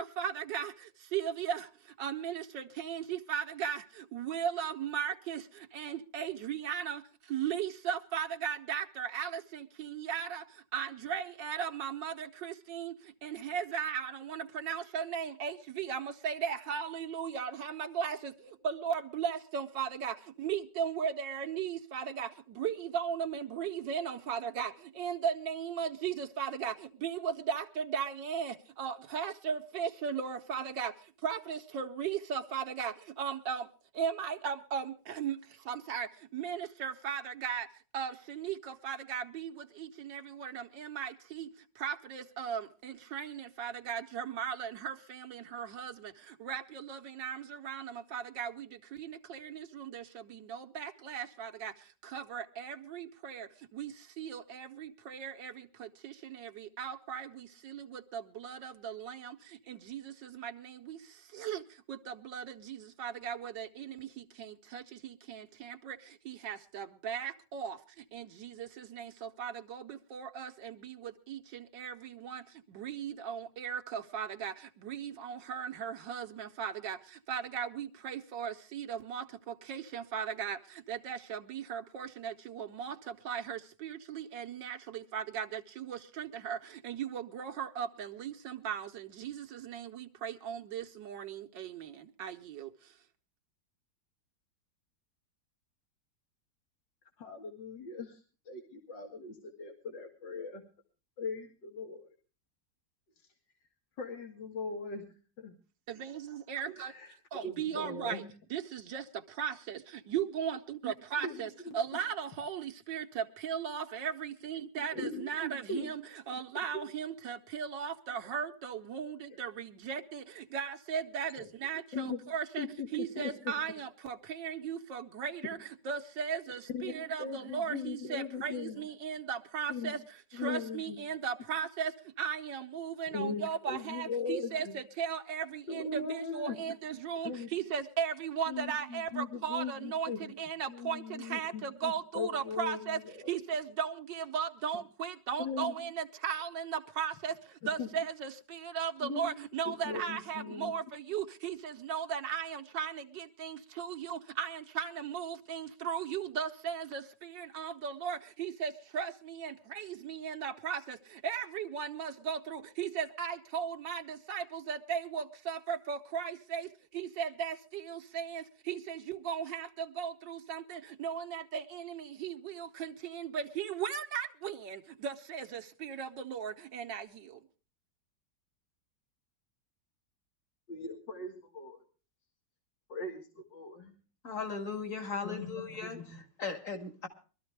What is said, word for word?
Father God, Sylvia, uh, Minister Tangi, Father God, Willa, Marcus, and Adriana, Lisa, Father God, Doctor Allison, Kenyatta, Andre, Etta, my mother, Christine, and Hezai. I don't want to pronounce your name, H V. I'm going to say that. Hallelujah. I don't have my glasses. But Lord, bless them, Father God. Meet them where there are needs, Father God. Breathe on them and breathe in them, Father God. In the name of Jesus, Father God. Be with Doctor Diane, uh, Pastor Fisher, Lord, Father God. Prophetess Teresa, Father God. Um, um, Am I, um, um, I'm sorry, Minister, Father God, uh, Shanika, Father God, be with each and every one of them. M I T, Prophetess um, in training, Father God, Jermarla and her family and her husband. Wrap your loving arms around them. And Father God, we decree and declare in this room there shall be no backlash, Father God. Cover every prayer. We seal every prayer, every petition, every outcry. We seal it with the blood of the Lamb. In Jesus' mighty name, we seal it with the blood of Jesus, Father God, where the enemy, he can't touch it, he can't tamper it, he has to back off in Jesus' name. So Father, go before us and be with each and every one. Breathe on Erica, Father God. Breathe on her and her husband, Father God. Father God, we pray for a seed of multiplication, Father God, that that shall be her portion, that you will multiply her spiritually and naturally, Father God, that you will strengthen her and you will grow her up in leaps and bounds. In Jesus' name we pray on this morning. Amen. I yield. Hallelujah. Thank you, Prophetess Annette, for that prayer. Praise the Lord. Praise the Lord. Evangelist Erica, oh, be all right. This is just a process. You going through the process. Allow the Holy Spirit to peel off everything that is not of him. Allow him to peel off the hurt, the wounded, the rejected. God said that is not your portion. He says, I am preparing you for greater. Thus says the Spirit of the Lord. He said, praise me in the process. Trust me in the process. I am moving on your behalf. He says to tell every individual in this room, he says, everyone that I ever called, anointed, and appointed had to go through the process. He says, don't give up, don't quit, don't go in the towel in the process. Thus says the Spirit of the Lord, know that I have more for you. He says, know that I am trying to get things to you. I am trying to move things through you. Thus says the Spirit of the Lord. He says, trust me and praise me in the process. Everyone must go through. He says, I told my disciples that they will suffer for Christ's sake. He said that still stands. He says you're going to have to go through something, knowing that the enemy, he will contend, but he will not win. Thus says the Spirit of the Lord, and I yield. Praise the Lord. Praise the Lord. Hallelujah, hallelujah. And, and uh,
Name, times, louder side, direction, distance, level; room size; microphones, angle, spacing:
voice 1, 0.0-33.7 33.9-37.7 37.9-92.9 105.9-106.9 107.3-108.2 108.5-116.0 116.3-122.7 122.9-130.0 130.3-143.0 143.3-177.4, right 7 dB, 85° right, 1.6 m, -37 dB
voice 2, 97.2-100.6 101.2-102.1 104.0-105.6 106.8-108.3 111.2-111.7 114.9-115.3 115.7-115.9 116.7-116.8 119.3-119.4 121.9-122.2 122.6-123.5 126.7-128.8 129.7-129.9 130.3-131.0 133.1-134.7 135.7-136.6 137.2-137.5 138.5-140.3 140.7-143.0 145.4-145.7 147.6-147.9 149.0-149.3 149.6-150.7 180.7-181.8 182.9-183.9 185.2-186.1, left 4 dB, 80° left, 2.5 m, -39 dB
voice 3, 184.2-187.1, left 5 dB, 45° left, 2.4 m, -38 dB
22.5 x 13.5 x 3.3 m
omnidirectional pair, 1.9 m